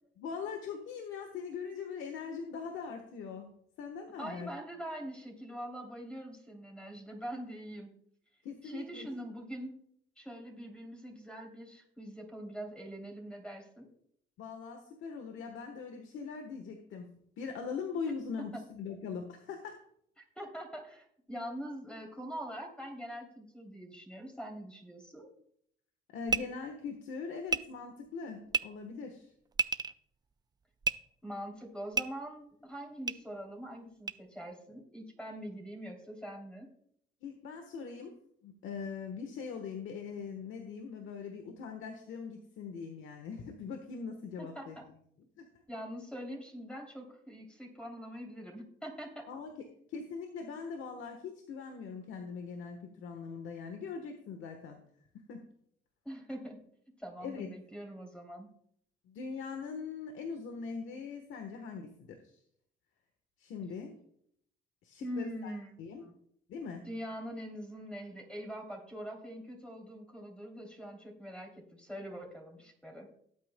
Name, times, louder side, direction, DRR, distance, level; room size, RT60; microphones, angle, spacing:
voice 1, 0.2-4.5 8.4-9.1 14.4-17.1 17.4-19.8 26.1-29.3 37.2-38.2 38.4-44.8 45.4-45.5 49.3-49.5 49.9-54.8 55.3-55.5 57.2-57.5 59.0-62.4 63.4-63.9 64.8-66.0 66.5-66.8, left 5 dB, 80° left, 5 dB, 1.2 m, -41 dB
voice 2, 4.2-7.9 8.6-9.7 10.2-13.9 18.4-18.6 20.4-25.3 31.2-36.7 44.4-44.9 45.7-49.3 56.0-56.6 57.0-58.5 65.0-65.7 66.0-66.2 66.9-73.1, equal, 5° left, 1 dB, 2.9 m, -43 dB
sound 1, 26.3-26.4 27.5-27.6 28.5-28.6 29.5-29.9 30.8-30.9 31.9-32.0 33.1-33.2 34.1-34.2, right 4 dB, 20° right, 0.4 m, -29 dB
17.5 x 8.5 x 2.2 m, 0.68 s
cardioid pair, 90°, 20 cm